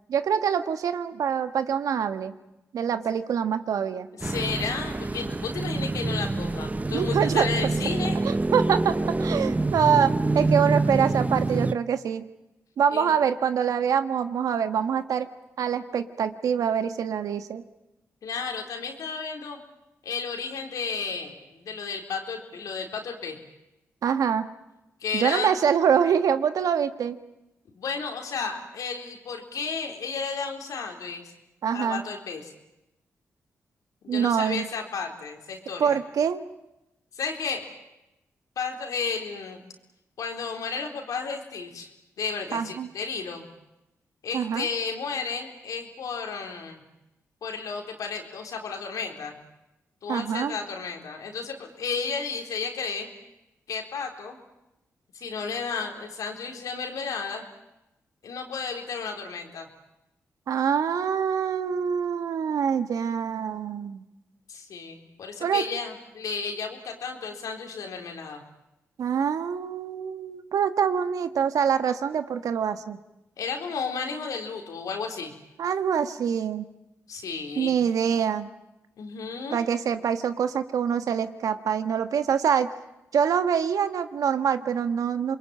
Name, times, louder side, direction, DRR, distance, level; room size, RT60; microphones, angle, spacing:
voice 1, 0.1-2.3 2.7-4.1 6.9-7.5 8.2-12.3 12.8-15.3 15.6-17.6 24.0-24.5 25.1-27.2 31.6-32.0 34.1-34.7 35.8-36.4 42.5-42.9 44.3-44.7 50.1-50.5 60.5-64.0 65.4-65.6 69.0-73.0 75.6-76.6 77.6-78.5 79.5-82.7 83.1-85.4, right 7 dB, 80° right, 9 dB, 1.5 m, -25 dB
voice 2, 4.2-8.2 12.9-13.2 18.2-19.6 20.0-23.4 25.0-25.6 27.7-31.3 31.7-32.5 34.0-36.0 37.1-37.7 38.6-39.6 40.2-41.9 42.2-43.5 44.2-46.8 47.4-49.4 50.0-53.1 53.7-54.4 55.1-57.4 58.2-59.7 64.5-68.4 73.4-75.3 77.1-77.8 79.0-79.6, left 5 dB, 80° left, 2 dB, 4.1 m, -33 dB
sound 1, 4.2-11.7, right 2 dB, 25° right, 1.0 m, -26 dB
27.0 x 22.0 x 9.0 m, 0.96 s
supercardioid pair, 50°, 6 cm